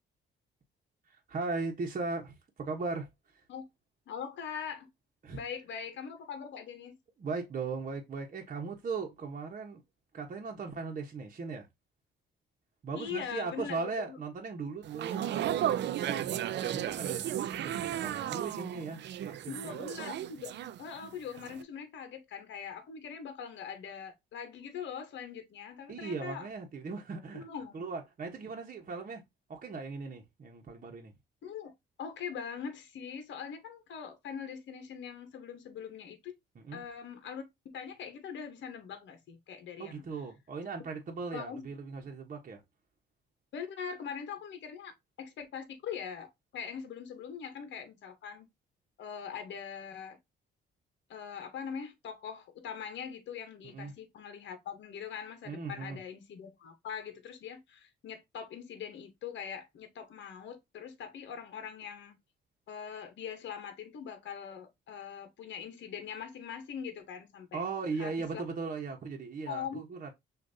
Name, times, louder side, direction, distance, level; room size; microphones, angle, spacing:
voice 1, 1.1-3.1 5.2-5.4 7.2-9.8 10.1-11.7 12.8-19.8 25.9-27.5 27.7-29.2 29.5-31.1 36.5-36.8 39.8-42.6 53.6-53.9 55.5-56.0 67.5-70.1, right 4 dB, 40° right, 1.0 m, -38 dB
voice 2, 4.1-4.9 5.3-7.0 12.9-14.2 19.5-20.5 20.8-26.5 27.3-27.9 31.4-31.7 32.0-36.3 36.7-37.4 37.7-40.0 41.3-41.6 43.5-44.9 45.2-48.5 49.0-50.2 51.1-62.2 62.7-67.6 68.0-68.4 69.5-69.8, left 7 dB, 65° left, 1.0 m, -42 dB
sound 1, 14.8-21.1 21.4-21.6, right 11 dB, 60° right, 0.4 m, -34 dB
6.3 x 2.6 x 2.7 m
cardioid pair, 90°, 20 cm